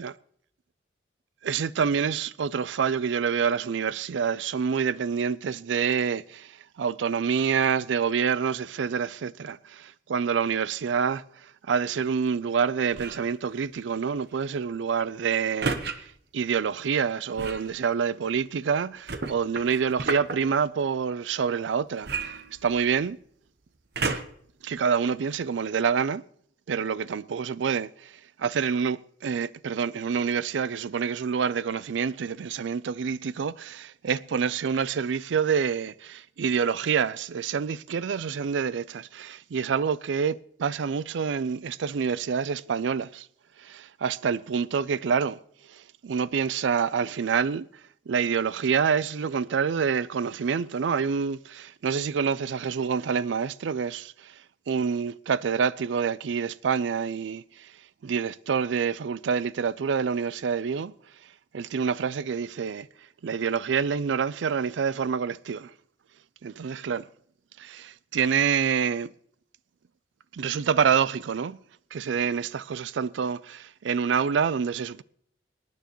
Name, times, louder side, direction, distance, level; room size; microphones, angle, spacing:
voice 1, 1.4-6.5 6.8-11.2 11.7-16.1 16.3-23.2 24.1-24.2 24.6-26.2 26.7-28.1 28.4-43.3 43.6-45.4 45.7-47.7 48.1-54.3 54.7-57.7 58.0-60.9 61.5-62.9 63.2-65.7 66.4-67.0 67.6-69.1 70.3-71.6 71.9-75.0, right 6 dB, 80° right, 0.4 m, -27 dB
Foley Metal trash can lid opening & closing, 12.9-13.3 15.6-16.0 17.4-17.7 19.1-20.4 22.0-23.0 23.9-24.5 25.2-25.3, right 4 dB, 60° right, 0.9 m, -31 dB
25.5 x 9.3 x 3.0 m
head